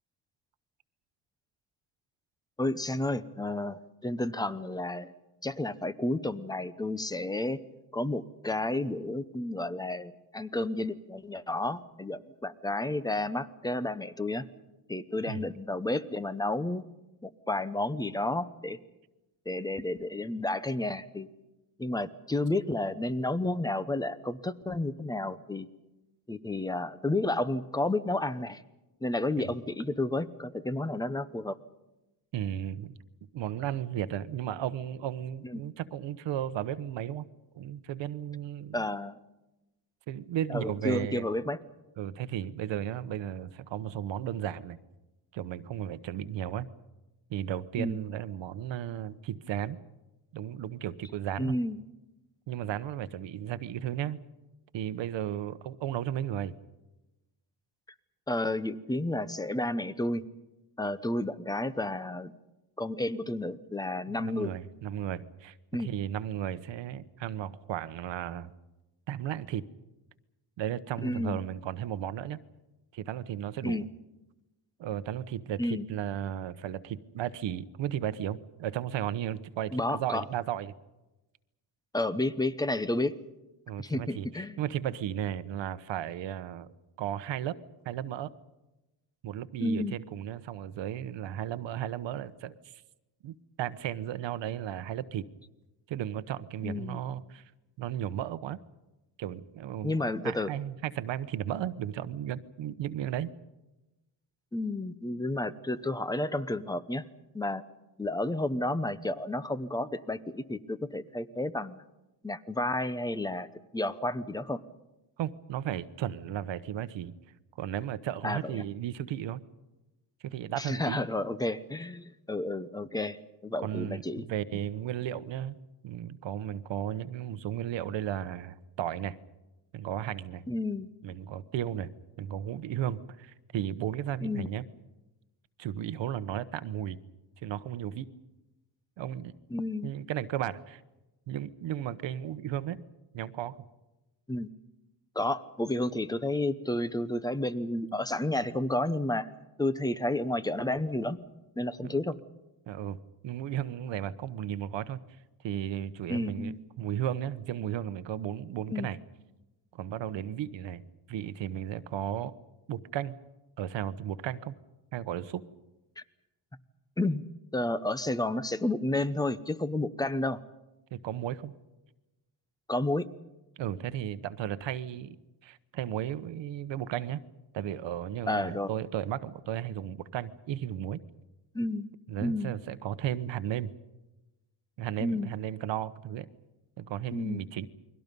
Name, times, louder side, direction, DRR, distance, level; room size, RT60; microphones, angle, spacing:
voice 1, 2.6-5.1 5.4-7.6 7.9-14.4 14.9-16.8 17.2-18.8 19.5-21.3 21.8-25.7 26.3-28.6 29.0-31.6 35.4-35.6 38.7-39.2 40.5-41.6 47.8-48.0 51.4-51.8 58.3-60.2 60.8-62.3 62.8-64.5 65.7-65.9 71.0-71.4 73.6-73.9 75.6-75.9 79.7-80.2 81.9-83.1 83.8-84.6 89.6-90.0 96.6-97.0 99.8-100.5 104.5-107.0 107.3-107.6 108.0-111.8 112.2-113.5 113.7-114.6 118.2-118.6 120.6-123.2 123.4-124.3 130.5-130.9 134.2-134.5 139.5-139.9 144.3-144.5 145.1-149.3 149.6-151.2 151.6-152.2 156.1-156.6 158.7-158.9 166.0-166.1 167.0-167.2 167.5-170.4 172.7-173.1 178.3-178.7 181.5-181.9 182.2-182.5 185.0-185.3 187.1-187.4, left 1 dB, 10° left, 14 dB, 0.8 m, -31 dB
voice 2, 32.3-32.9 33.3-37.2 37.5-38.8 40.1-41.3 42.0-44.8 45.3-46.7 47.3-49.8 50.3-51.5 52.5-54.2 54.7-56.6 64.1-68.5 69.1-69.6 70.6-72.4 72.9-73.9 74.8-80.7 83.7-86.7 87.0-87.6 87.8-88.3 89.2-92.7 93.2-95.2 95.9-97.4 97.8-98.6 99.2-103.3 115.2-117.1 117.6-119.4 120.2-121.0 123.6-125.5 125.8-129.2 129.7-130.4 131.0-134.6 135.6-137.0 137.4-138.1 139.0-139.3 139.8-140.8 141.3-142.8 143.1-143.6 151.8-152.0 152.7-153.0 153.2-155.0 155.4-159.0 159.7-162.4 162.7-163.1 163.6-164.5 164.9-165.4 170.9-171.5 173.6-175.2 175.4-177.2 177.5-181.0 182.1-183.7 184.8-186.3 186.8-187.7, right 11 dB, 70° right, 13 dB, 1.1 m, -34 dB
29.5 x 23.0 x 5.4 m, 1.0 s
cardioid pair, 150°, 46 cm